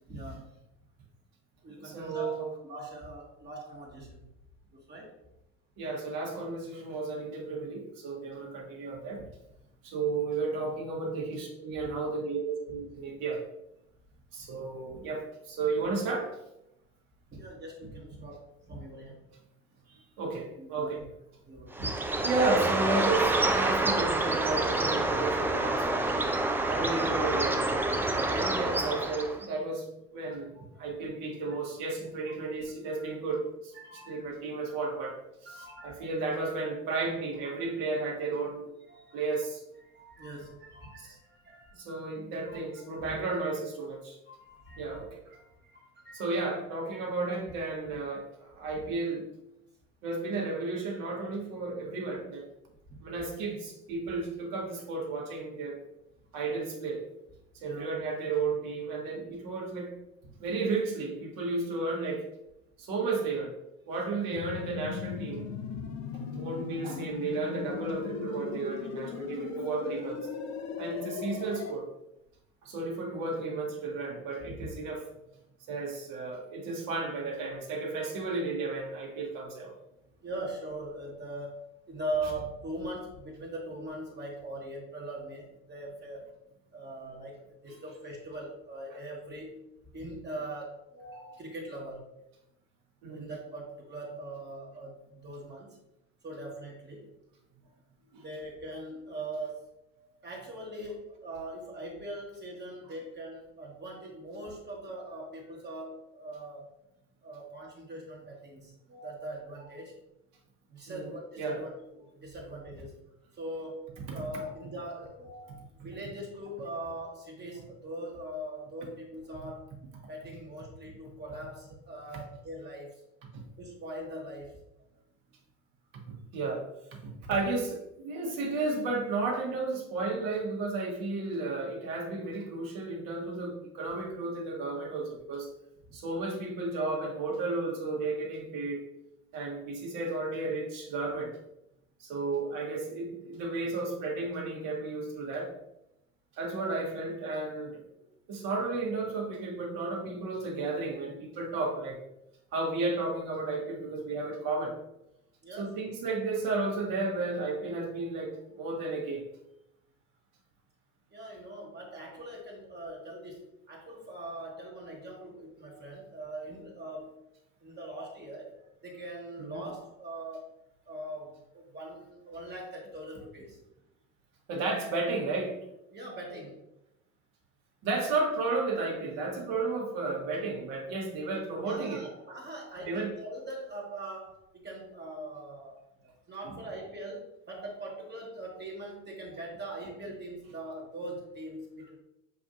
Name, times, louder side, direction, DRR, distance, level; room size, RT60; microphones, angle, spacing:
voice 1, 0.1-0.4 1.6-2.3 2.6-4.3 4.7-5.2 8.3-8.5 17.3-19.2 20.6-21.1 21.4-21.9 30.1-30.2 30.7-30.9 32.3-32.4 33.7-34.3 34.7-34.8 35.4-36.1 36.9-37.0 38.9-39.4 39.8-42.0 42.4-42.6 43.0-43.1 44.3-45.0 45.3-46.5 46.9-47.0 57.6-57.9 65.7-65.8 74.4-74.7 80.2-86.3 86.7-87.4 87.6-89.7 89.9-92.0 93.1-95.8 96.2-97.1 98.2-99.6 100.2-106.7 107.2-109.9 110.7-113.0 113.4-119.7 120.1-123.0 123.6-124.6 135.9-136.0 155.4-155.8 161.1-167.2 167.6-168.5 168.8-170.5 170.9-173.6 175.9-176.6 181.6-185.8 186.3-192.0, right 1 dB, 30° right, -2 dB, 1.2 m, -41 dB
voice 2, 1.7-2.5 5.8-9.2 9.8-13.4 14.3-16.4 19.9-21.0 22.2-26.1 26.7-27.7 28.3-29.8 30.1-30.5 30.8-33.7 34.1-38.7 39.1-39.6 41.0-41.1 41.7-44.2 44.8-45.2 46.1-49.2 50.0-52.5 53.0-55.8 56.3-57.0 57.5-60.0 60.4-62.2 62.8-63.5 63.9-65.4 66.3-70.2 70.8-71.9 72.6-75.0 75.7-79.7 93.0-93.3 98.1-98.2 110.9-111.1 111.4-111.6 114.0-114.2 126.1-126.6 127.3-135.5 135.9-138.8 139.3-141.3 142.0-145.5 146.3-147.8 148.3-152.0 152.5-154.8 155.6-159.2 169.4-169.7 174.5-175.6 177.8-182.0 182.8-183.1 186.4-186.5, right 3 dB, 65° right, 1 dB, 1.4 m, -33 dB
Bird, 21.7-29.5, right 2 dB, 5° right, 0.3 m, -28 dB
sound 1, 64.3-71.7, left 5 dB, 50° left, 0.7 m, -37 dB
7.0 x 2.6 x 2.5 m, 0.84 s
hypercardioid pair, 85°, 36 cm